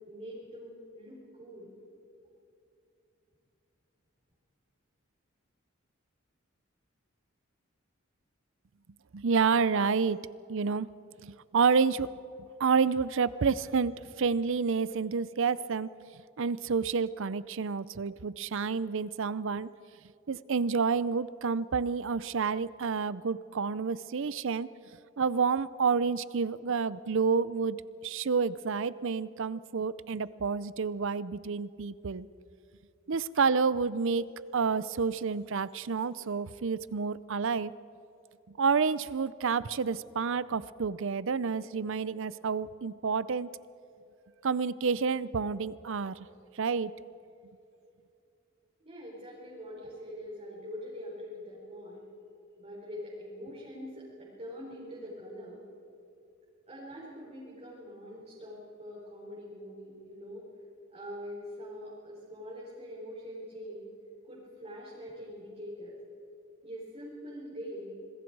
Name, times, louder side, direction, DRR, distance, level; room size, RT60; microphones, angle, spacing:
voice 1, 0.1-1.7 48.8-52.0 52.6-55.6 56.7-60.4 60.9-63.8 64.2-66.0 66.6-68.0, equal, 30° right, -6 dB, 4.4 m, -44 dB
voice 2, 9.1-10.2 10.5-10.9 11.2-12.1 12.6-15.9 16.4-19.7 20.3-24.7 25.2-27.8 28.0-32.3 33.1-37.7 38.6-43.5 44.4-46.1 46.6-46.9, right 5 dB, 65° right, 18 dB, 0.6 m, -29 dB
27.0 x 21.5 x 4.7 m, 2.7 s
head